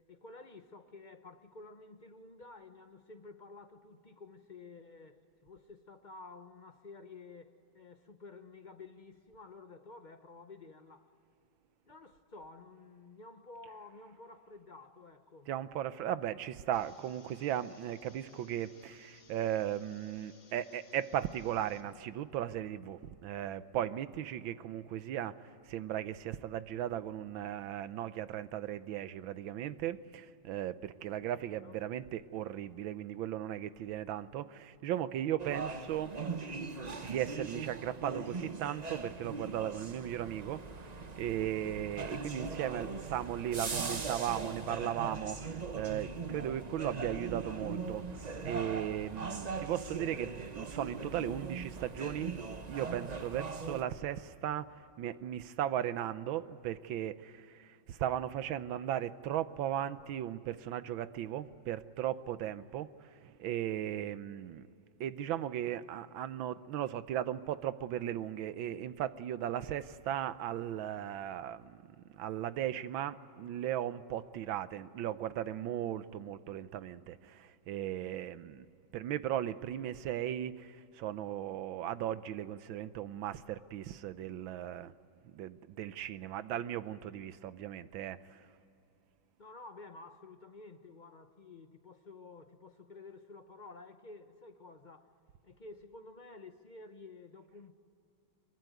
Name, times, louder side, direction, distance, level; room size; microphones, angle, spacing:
voice 1, 0.1-11.2 11.8-15.5 31.2-31.8 89.4-95.1 95.4-97.7, left 3 dB, 50° left, 0.5 m, -52 dB
voice 2, 15.5-36.2 37.0-52.3 52.7-62.9 63.2-64.7 65.0-71.8 72.1-78.7 78.9-84.9 85.3-88.4, right 11 dB, 80° right, 1.5 m, -37 dB
sound 1, 16.7-21.8, left 5 dB, 80° left, 3.2 m, -62 dB
sound 2, 35.4-53.8, right 4 dB, 35° right, 0.7 m, -40 dB
23.0 x 23.0 x 9.3 m
omnidirectional pair, 2.2 m